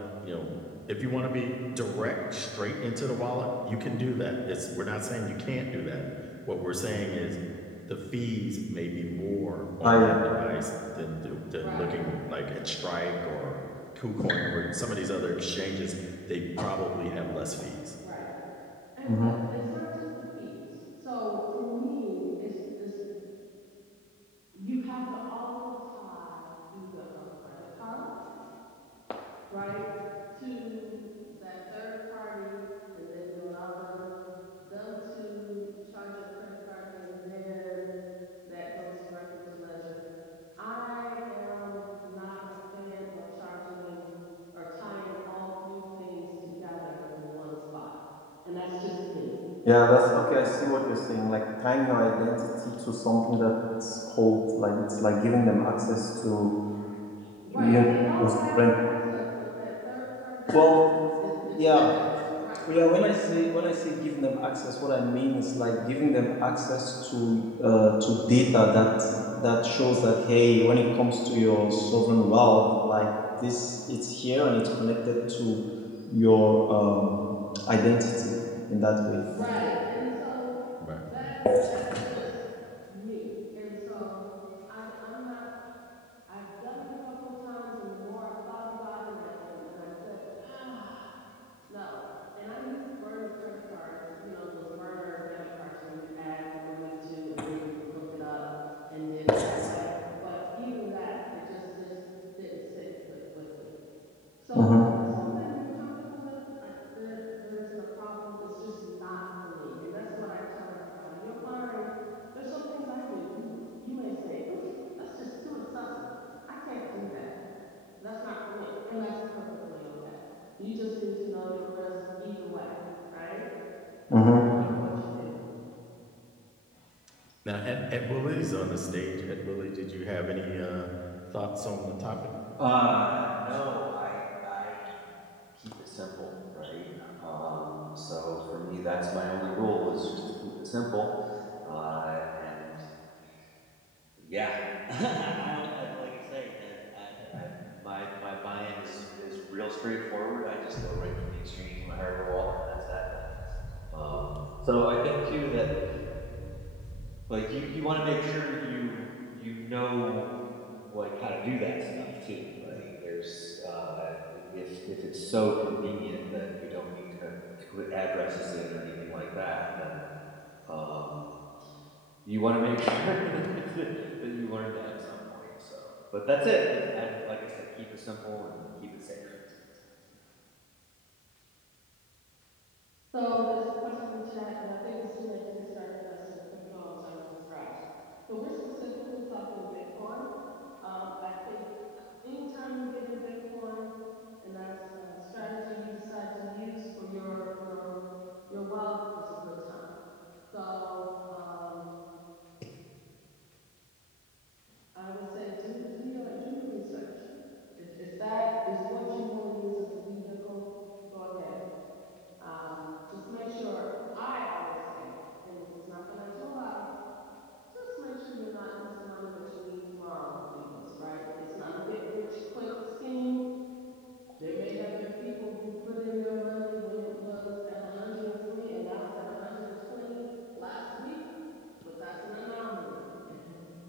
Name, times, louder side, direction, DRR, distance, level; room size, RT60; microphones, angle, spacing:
voice 1, 0.2-0.6 0.9-7.4 7.9-13.7 14.0-17.9 80.8-81.3 124.6-124.7 127.1-130.9 131.3-132.3 147.3-147.4, equal, 5° right, -1 dB, 0.8 m, -33 dB
voice 2, 9.8-10.1 14.2-14.3 19.1-19.3 49.7-52.3 52.7-53.5 53.8-56.5 57.6-57.8 58.6-58.7 60.5-60.8 61.6-61.9 62.7-73.1 73.4-75.6 76.1-77.3 77.7-78.4 78.7-79.2 81.4-81.6 81.9-82.0 104.6-104.9 124.1-124.4, left 1 dB, 30° left, -2 dB, 0.5 m, -23 dB
voice 3, 18.9-20.1 20.4-23.0 24.5-28.1 29.5-29.9 30.3-32.6 32.9-34.1 34.7-37.9 38.4-40.0 40.6-44.1 44.5-47.9 48.4-49.3 57.4-60.8 61.2-62.1 62.4-62.6 79.2-80.5 81.0-81.4 81.7-82.4 82.9-84.2 84.7-85.5 86.3-91.1 91.7-92.0 92.3-98.4 98.9-99.9 100.2-102.0 102.4-103.7 104.4-111.9 112.3-113.5 113.8-114.7 115.0-116.1 116.5-117.3 118.0-120.2 120.6-122.8 123.1-123.4 124.4-125.3 183.1-187.7 188.3-190.3 190.8-191.6 192.2-193.9 194.4-197.9 198.5-199.9 200.5-201.8 204.9-207.1 207.7-210.6 211.1-211.6 212.4-213.9 214.1-215.1 215.4-216.8 217.7-223.5 224.4-230.2 230.6-231.2 231.8-233.0 233.3-233.6, equal, 70° right, -9 dB, 1.6 m, -37 dB
voice 4, 132.6-135.0 135.5-142.9 143.4-143.5 144.2-144.6 144.9-153.2 153.9-156.0 157.3-160.3 160.8-167.3 167.7-170.1 170.7-171.3 171.6-171.7 172.3-179.3, right 1 dB, 30° right, -4 dB, 0.6 m, -33 dB
sound 1, 150.7-154.9 155.2-157.3, equal, 45° left, 1.0 m, -40 dB
13.5 x 6.1 x 3.2 m, 2.8 s
head